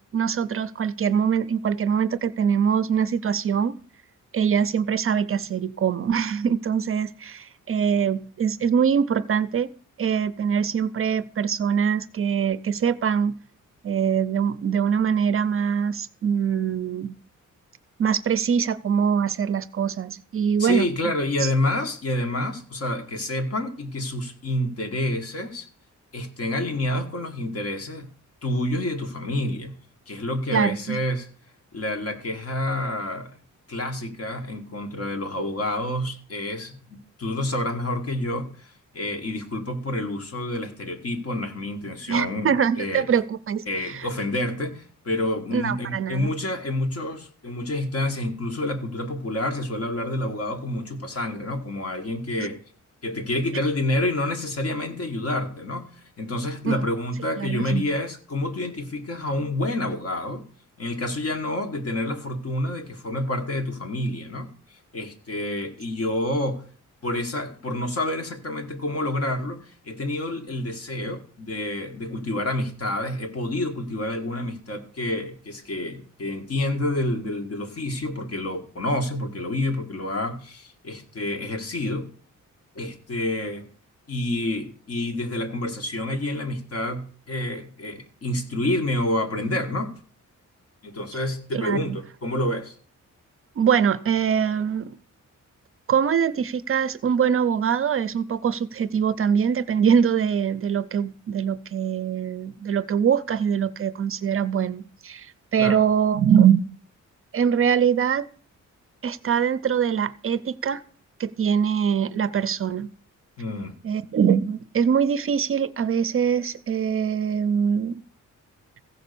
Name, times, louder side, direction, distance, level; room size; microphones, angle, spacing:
voice 1, 0.1-3.7 4.3-9.7 10.0-13.3 13.8-17.2 18.0-20.9 21.4-21.5 30.5-31.0 42.1-44.1 45.5-46.3 52.4-52.5 56.7-56.8 57.4-57.8 91.5-92.0 93.6-94.9 95.9-106.6 107.3-108.3 109.0-110.8 111.2-112.9 113.8-118.0, right 7 dB, 45° right, 0.5 m, -23 dB
voice 2, 20.6-25.7 26.1-28.1 28.4-29.8 30.1-31.3 31.7-33.3 33.7-43.1 43.7-52.6 53.0-55.9 56.2-60.4 60.8-66.6 67.0-82.1 82.7-83.7 84.1-89.9 90.8-92.7 105.6-105.8 113.4-113.8, left 1 dB, 50° left, 1.7 m, -28 dB
15.0 x 5.3 x 6.8 m
wide cardioid pair, 165°, 31 cm